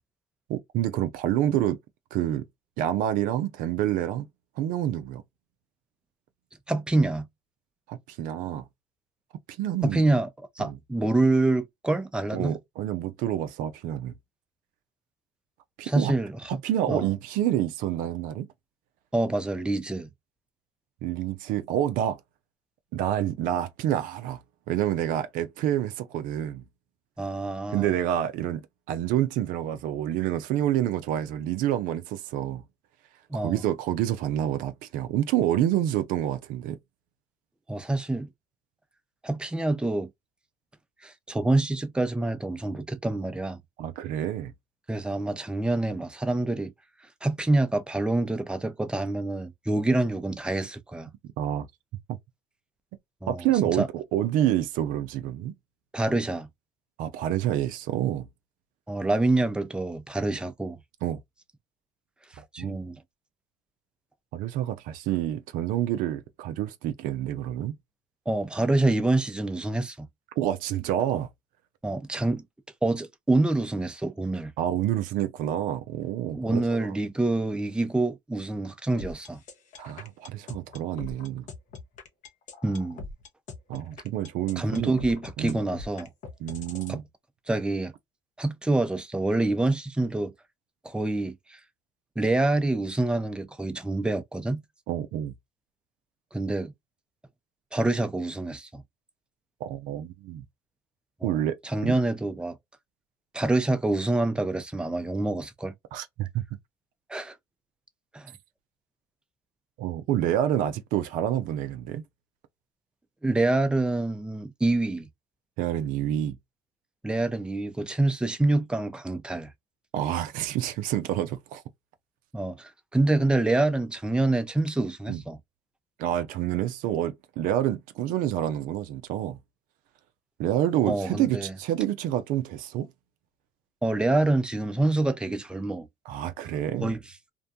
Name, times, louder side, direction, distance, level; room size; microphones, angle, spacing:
voice 1, 0.5-1.8 2.1-2.4 2.8-4.3 4.6-5.2 7.9-8.7 9.5-10.0 10.6-10.8 12.3-14.1 15.8-16.1 16.5-18.5 21.0-22.2 22.9-24.4 24.7-26.6 27.7-28.6 28.9-32.6 33.4-36.8 43.8-44.5 51.4-51.7 53.3-55.5 57.0-58.3 61.0-61.2 62.6-62.8 64.3-67.7 70.4-71.3 74.6-76.9 79.8-81.5 83.7-85.0 85.4-85.6 86.4-87.0 94.9-95.3 99.6-100.4 101.2-101.6 101.8-102.0 105.9-106.4 109.8-112.0 115.6-116.4 119.9-121.6 125.1-125.2 126.0-129.4 130.4-132.9 136.1-136.9, right 11 dB, 75° right, 0.4 m, -28 dB
voice 2, 6.7-7.3 9.8-10.3 10.6-12.6 15.8-16.6 16.9-17.1 19.1-20.1 27.2-27.9 33.3-33.6 37.7-38.3 39.2-40.1 41.0-43.6 44.9-46.7 47.2-51.1 53.2-53.4 53.8-53.9 55.9-56.5 58.9-60.8 62.5-63.0 68.3-70.1 71.8-72.4 72.8-74.5 76.3-79.4 82.6-83.1 84.6-86.1 86.9-87.0 87.5-87.9 88.4-90.3 90.8-91.6 92.2-94.6 96.3-96.7 97.7-98.8 101.2-102.6 103.3-105.7 107.1-107.3 108.1-108.3 113.2-115.1 117.0-119.5 122.3-125.4 130.9-131.5 133.8-135.9 136.8-137.0, right 2 dB, 5° right, 0.5 m, -26 dB
sound 1, 79.0-87.0, left 4 dB, 60° left, 0.8 m, -41 dB
2.5 x 2.2 x 2.5 m
supercardioid pair, 65°, 14 cm